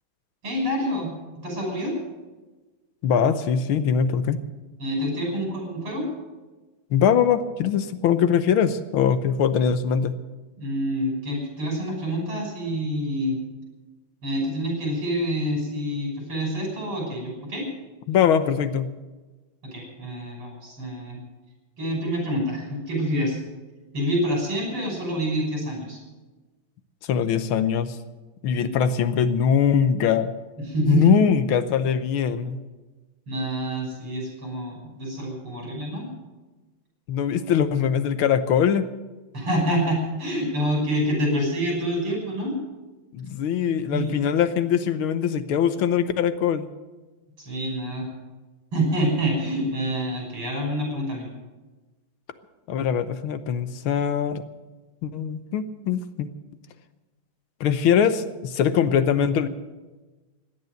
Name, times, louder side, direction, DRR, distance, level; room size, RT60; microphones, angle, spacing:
voice 1, 0.4-1.1 1.4-2.0 4.8-6.1 10.6-13.4 14.2-17.7 19.6-21.2 21.8-23.4 23.9-26.0 28.5-28.7 30.7-31.2 33.3-36.1 39.3-42.6 43.9-44.1 47.4-48.0 48.7-51.3, right 1 dB, 80° right, 0 dB, 6.8 m, -27 dB
voice 2, 3.0-4.4 6.9-10.2 18.1-18.9 27.0-28.0 28.4-30.3 30.9-32.6 37.1-38.9 43.1-46.7 52.7-54.4 55.0-56.3 57.6-59.5, left 8 dB, 80° left, 12 dB, 1.7 m, -22 dB
16.5 x 11.0 x 7.9 m, 1.2 s
omnidirectional pair, 2.3 m